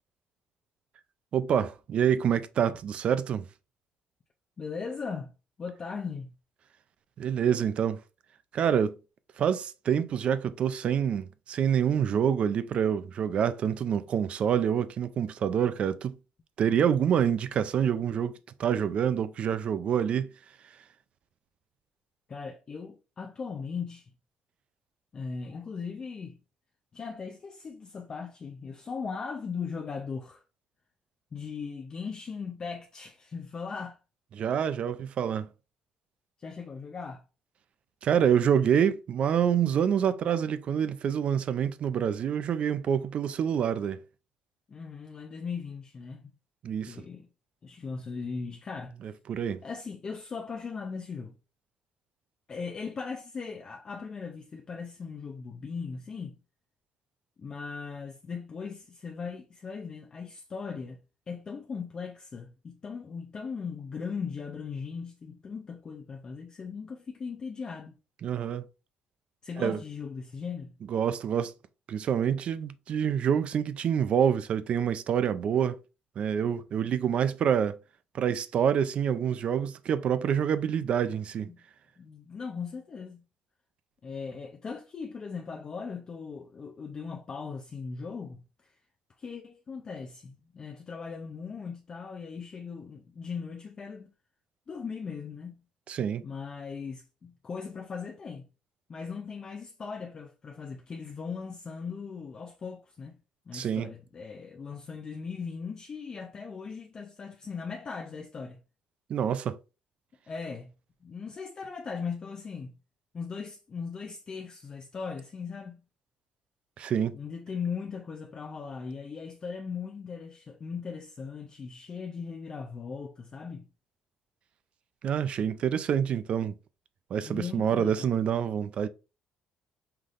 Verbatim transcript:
Opa, e aí, como é que tá? Tudo certo? Beleza? Boa tarde. Beleza, então. Cara, faz tempos já que eu tô sem, sem nenhum jogo ali pra eu jogar, tanto no console ou aqui no computador, cara. Tu teria alguma indicação de algum jogo que tu tá jogando ou que já jogou ali? Cara, eu atualmente, é, inclusive, tinha até esquecido dessa parte. Eu sou um ávido jogador de Genshin Impact. Vou falar, Já, já ouvi falar. já chegou a jogar? Cara, eu joguei há uns anos atrás ali, quando ele fez o lançamento no Brasil, eu joguei um pouco pelo celular daí. Uhum, lá em dois mil e vinte, né? Isso, Que, acho que lançou em dois mil e vinte. Cara, é por aí. é assim, eu sou apaixonado nesse jogo. É, ele parece ser, à à primeira vista, ele parece ser um jogo bobinho, assim. Mas depois você vai, você vai vendo. A história é tão complexa e tão, e tão grande, abrangente, tem tanta coisa pra fazer que você nunca fica entediado. Aham. Você gosta É, de jogo desse gênero? gosto, gosto. Principalmente de jogo assim que te envolve, sabe? Tem uma história boa, né? Eu, eu ligo mais pra, pra história, assim, em alguns jogos do que a própria jogabilidade em si. Não, com certeza. É, é, tanto que, por exemplo, agora eu tô, eu, eu dei uma pausa assim no jogo, porque o que acontece? É, tô trabalhando muito e tal, e aí chega de noite eu quero dormir mesmo, né? Sim. Mas coisa pra fazer tem. Mas não tem mais história pra pra fazer, porque eles vão lançando aos poucos, né? A Sim. história. É, lançou em dois mil e vinte e até hoje tá, tá, tipo assim, na metade da história. Nossa. É, não sei se tá na metade, mas pelo assim, uns dois, uns dois terços da história, assim, sabe? Sim. Ainda tem muita coisa pra rolar. E aí a história é muito interessa- interessante, cheia de reviravolta, sabe? Ah, achei interessante, então. Vai saber se uma Muito hora dessa não legal. me dá uma vontade.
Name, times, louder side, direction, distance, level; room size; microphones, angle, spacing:
voice 1, 1.3-3.5 7.2-8.0 8.5-8.9 9.4-16.2 16.6-18.3 18.6-20.3 34.4-35.5 38.0-44.0 46.6-47.0 49.0-49.6 68.2-68.7 69.6-69.8 70.9-71.5 71.9-75.8 76.2-77.8 78.1-81.5 95.9-96.2 103.5-103.9 109.1-109.6 116.8-117.2 125.0-126.5 127.1-128.9, right 8 dB, 50° right, 0.4 m, -27 dB
voice 2, 4.6-5.3 5.6-6.3 22.3-24.1 25.1-26.4 26.9-30.4 31.3-34.0 36.4-37.2 44.7-46.3 46.9-47.3 47.6-49.0 49.6-51.4 52.5-56.4 57.4-67.9 69.4-70.7 81.4-81.6 82.0-83.2 84.0-88.8 89.2-94.1 94.7-95.6 96.2-98.5 98.9-103.2 103.5-108.6 110.3-110.7 111.0-112.7 113.1-115.8 117.1-123.7 127.2-128.2, left 5 dB, 30° left, 0.6 m, -38 dB
5.7 x 3.3 x 2.5 m
cardioid pair, 145°, 3 cm